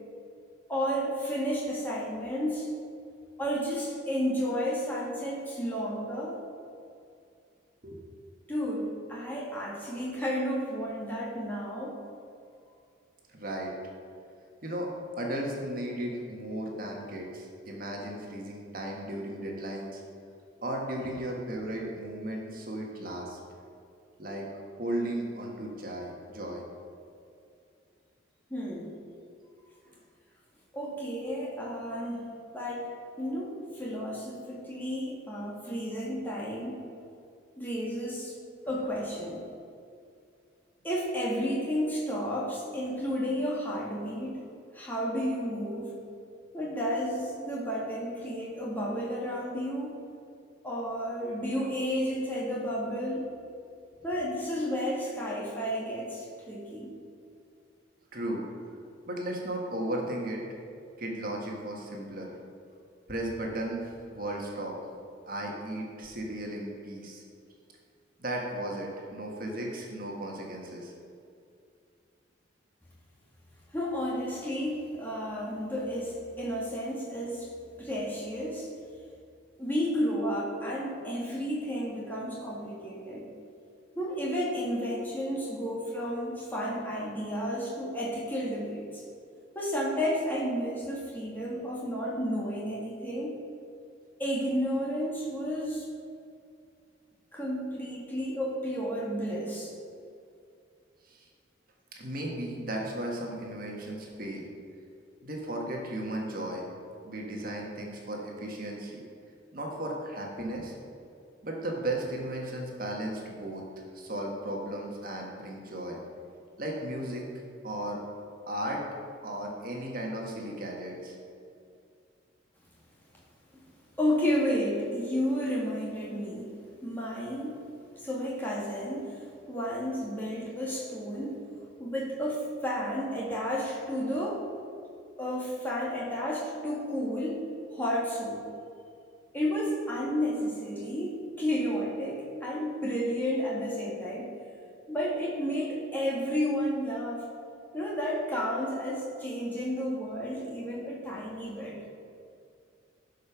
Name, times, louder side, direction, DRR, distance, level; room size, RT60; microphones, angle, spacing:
voice 1, 0.7-2.7 3.4-6.4 8.5-12.0 28.5-28.9 30.7-32.3 32.5-32.9 33.2-36.8 37.6-38.3 38.7-39.4 40.8-44.5 44.7-46.0 46.5-49.9 50.6-53.3 54.0-56.9 73.7-77.5 77.8-78.7 79.6-83.3 84.0-89.0 89.5-93.3 94.2-95.9 97.3-99.7 124.0-126.5 126.8-127.6 128.0-131.5 131.8-134.5 135.2-138.4 139.3-144.3 144.9-147.3 147.7-151.8, equal, 10° left, -5 dB, 2.0 m, -32 dB
voice 2, 13.3-13.7 14.6-14.9 15.2-20.0 20.6-23.4 24.2-26.6 29.8-29.9 58.1-58.5 59.1-60.5 61.0-62.3 63.1-64.8 65.3-67.2 68.2-70.9 101.0-101.3 101.9-104.5 105.2-106.6 107.0-109.0 109.5-110.7 111.4-113.6 113.9-116.0 116.6-117.3 117.6-118.0 118.5-118.8 119.2-121.1, right 1 dB, 45° right, -1 dB, 1.6 m, -35 dB
12.0 x 5.3 x 6.0 m, 2.4 s
head